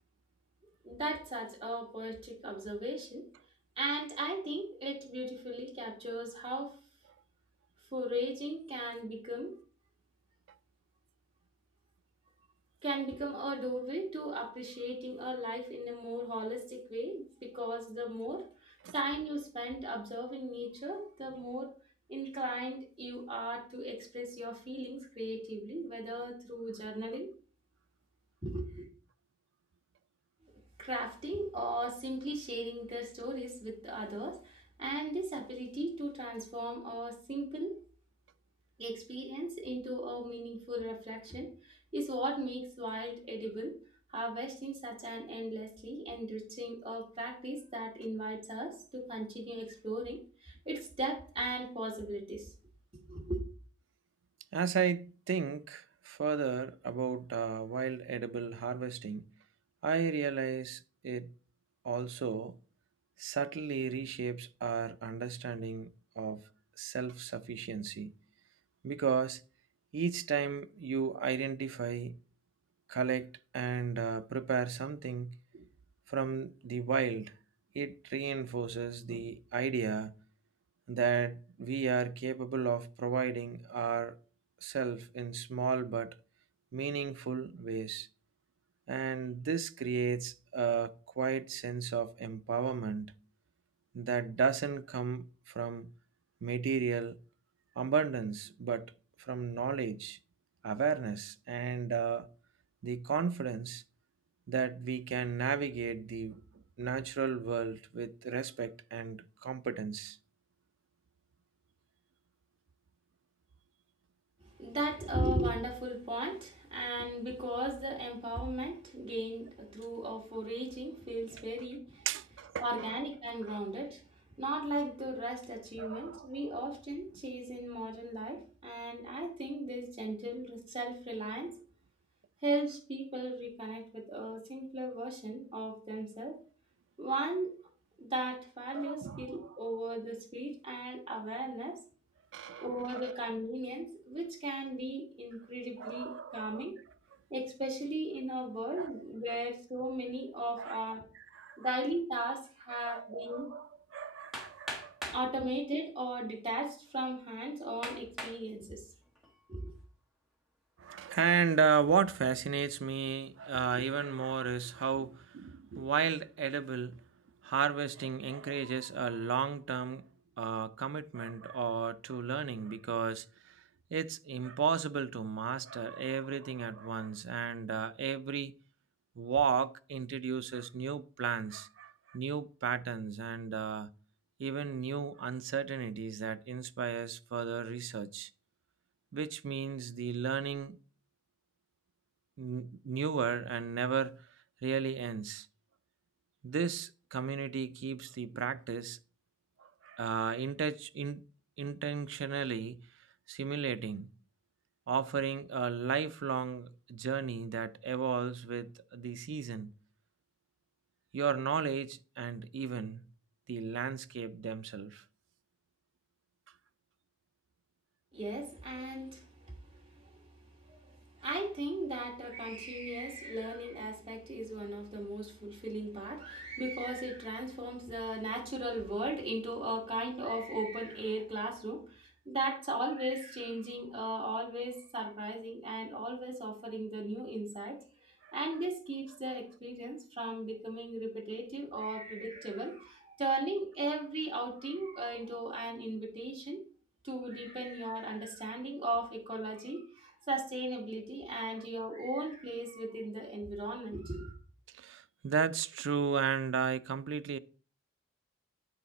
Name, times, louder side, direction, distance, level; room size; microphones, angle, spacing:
voice 1, 0.8-3.2 3.8-6.7 7.9-9.6 12.8-21.7 22.1-27.3 28.4-28.9 30.8-37.8 38.8-43.8 44.1-52.5 53.1-53.4 114.6-122.0 122.6-124.0 124.4-131.5 132.4-136.4 137.0-137.5 138.0-141.8 142.6-146.8 147.3-151.0 151.6-153.5 155.1-158.8 159.5-159.7 218.1-219.6 219.9-220.0 220.7-237.8 238.3-246.6 247.0-254.4, right 1 dB, 30° right, 2.0 m, -37 dB
voice 2, 54.5-59.3 59.8-61.3 61.8-62.6 63.2-66.4 66.8-68.1 68.8-69.4 69.9-72.2 72.9-73.3 73.5-75.7 76.1-77.3 77.7-80.1 80.9-84.2 84.6-86.1 86.7-88.1 88.9-93.1 93.9-95.9 96.4-97.2 97.8-98.9 99.2-100.2 100.6-102.3 102.8-103.8 104.5-106.4 106.8-110.2 122.1-122.9 123.5-123.6 125.7-126.5 138.7-139.6 142.3-142.7 142.9-143.1 145.8-146.7 148.8-148.9 150.6-150.8 151.4-151.6 152.7-155.1 160.8-167.0 167.4-170.1 170.4-173.2 173.9-178.5 179.2-183.9 184.4-188.3 189.1-190.8 192.4-194.2 194.6-195.5 196.4-199.0 199.6-201.2 201.6-202.8 203.3-204.1 204.9-209.7 211.1-213.0 213.5-215.0 238.2-238.3 254.7-257.4, right 6 dB, 85° right, 0.4 m, -34 dB
Hammer, 154.3-155.3 156.2-156.3 156.9-157.0 157.8-158.4 159.0-159.4, equal, ahead, 1.3 m, -41 dB
9.5 x 4.1 x 4.0 m
head